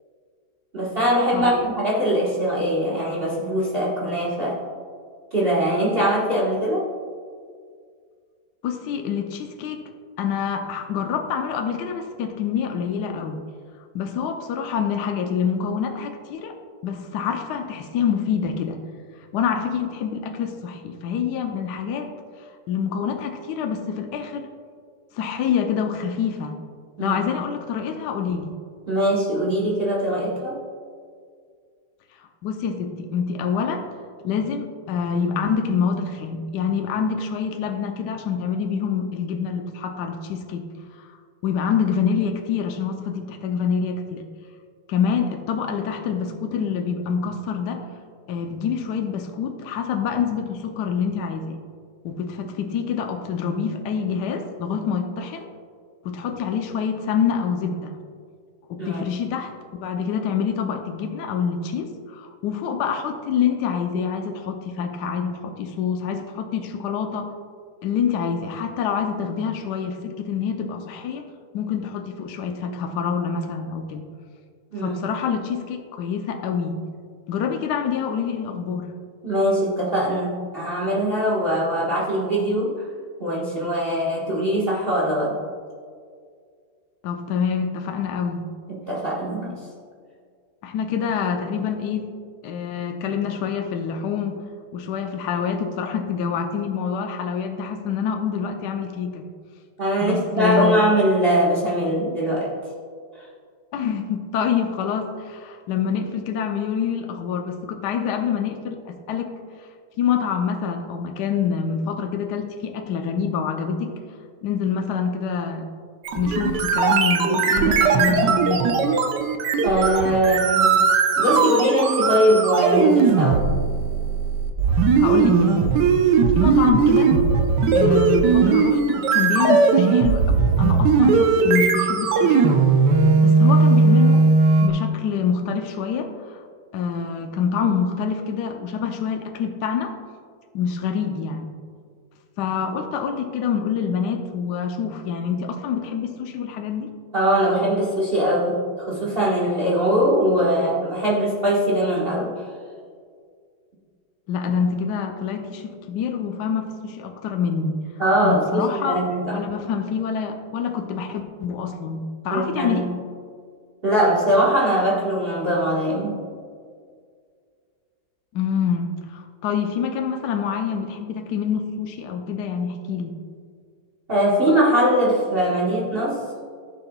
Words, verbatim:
بس انا بحب اعمل الحاجات الشرقية، يعني بسبوسة، كنافة كده. يعني انتي عملتي قبل كده؟ بصي التشيز كيك انا جربت اعمله قبل كده بس كانت كميه قليله قوي. بس هو بصراحه من الحاجات اللي مكوناتها كتيره بس عارفه تحسيها مفيده كده. وانا عارفاكي بتحبي الاكل الصحي، فهي من الحاجات اللي مكوناتها كتيره بس في الاخر صحيه كده وخفيفه. لو عايزاني اقول لك طريقتها قوليلي. ماشي، قوليلي كده طريقتها. بصي يا ستي، انت اولا لازم آه، يبقى عندك المواد الخام، يعني يبقى عندك شويه لبنه كده عشان تعملي بيهم الجبنه اللي بتتحط على التشيز كيك، ويبقى عندك فانيليا كتير عشان الوصفة دي بتحتاج فانيليا كتير. كمان الطبقة اللي تحت البسكوت اللي بيبقى مكسر ده، آه، بتجيبي شوية بسكوت حسب بقى نسبة السكر اللي انت عايزاه، وبتفتفتيه كده او بتضربيه في اي جهاز لغاية ما يتطحن، وتحطي عليه شوية سمنة او زبدة، مم. وبتفرشيه تحت، وبعد كده تعملي طبقة الجبنة او التشيز، وفوق بقى حطي اللي انت عايزاه، عايزة تحطي فاكهة، عايزة تحطي صوص، عايزة تحطي شوكولاتة، اللي انت عايزاه. حتى لو عايزه تاخديها شويه في سكه ان هي تبقى صحيه، ممكن تحطي فوق شويه فاكهه، فراوله مثلا او كده. مم. فبصراحه التشيز كيك كويسه قوي. جربي كده اعمليها وقولي لي ايه الاخبار. ماشي، اتفقنا، هعملها و- وابعتلك فيديو ونش... وتقوليلي صح ولا غلط. طب تمام، اتفقنا قوي. اتفقنا، ماشي. احنا كده تقريبا ايه، اه، اتكلمنا شويه في اللحوم وشويه في الحلويات، وبصراحه انت جوعتيني بموضوع الحلويات ده، حاسه ان انا هقوم دلوقتي اعمل كيكه. انا نفسي بس بقى اقوم اه اعمل بشاميل دلوقتي. طيب خلاص، لما نقفل كده اعملي قولي لي الاخبار. بس كنت عايزه قبل ما نقفل اسالك، في مطعم مثلا او مكان من فتره كده كلتي فيه اكله غريبه وعجبتك؟ ننزل مثلا كده نشوف الكلام بيقول ايه في الاكل اللي احنا بنجيبه. أم... بصي قوليلي انتي طيب وننزل سوا. هقول لك يا ستي، في مطعم كده آه، من فتره روحته كان بيعمل سوشي حلو قوي. انا اصلا شخص مش بيحب السوشي قوي، بس هو كان بيعمله بشكل مختلف شويه. آه كان طعمه مختلف كده وشبه شويه الاكل بتاعنا، مش غريب يعني. فقلت اقول لك كده ونقول للبنات واشوف، يعني انتي اصلا بتحبي السوشي والحاجات دي؟ اه، انا بحب السوشي قوي، خصوصا الايرو، وبحب السبايسي ليمون قوي. لا ده انت كده طلعتي شيف كبير وفاهمه في السوشي اكتر مني. انا اه، السوشي بصراحه ده ولا تحفة. بفهم فيه ولا ولا كنت بحبه اصلا. تعرفي تعمليه؟ لا، بصراحة انا باكله من بره دايما. امم طيب في مكان مثلا معين بتحبي تاكلي منه السوشي او كده؟ يعني احكي لي. آه، في محل في مدينة نصر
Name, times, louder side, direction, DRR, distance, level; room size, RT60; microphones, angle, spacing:
voice 1, 0.7-4.6 5.3-6.9 27.0-27.2 28.9-30.6 58.8-59.1 74.7-75.0 79.2-82.7 83.2-85.4 88.7-89.6 99.8-102.5 103.2-103.3 119.6-120.8 121.2-123.5 147.1-152.4 158.0-159.4 162.3-162.8 163.8-166.2 174.1-176.2, equal, 35° right, -5 dB, 1.4 m, -21 dB
voice 2, 1.3-1.7 8.6-9.8 10.2-13.4 13.9-16.6 16.8-18.8 19.3-22.1 22.7-24.5 25.1-26.6 27.0-28.5 32.4-33.9 34.2-40.7 41.0-41.1 41.4-44.3 44.9-47.8 48.3-51.6 52.0-55.5 56.0-57.9 58.7-59.5 59.8-67.3 67.8-71.3 71.5-74.0 74.8-76.8 77.3-78.9 87.0-88.5 90.6-92.1 92.4-94.4 94.7-99.2 100.0-100.8 103.7-109.3 110.0-113.9 114.4-115.7 116.1-118.7 124.8-127.1 127.7-132.7 133.2-134.3 134.6-136.4 136.7-139.9 140.5-141.5 142.4-146.9 154.3-157.8 158.2-159.0 159.3-162.9 168.3-173.2, left 7 dB, 75° left, 5 dB, 1.2 m, -26 dB
sound 1, 116.1-134.7, right 5 dB, 75° right, 1.4 m, -18 dB
15.0 x 6.9 x 2.2 m, 2.1 s
omnidirectional pair, 1.9 m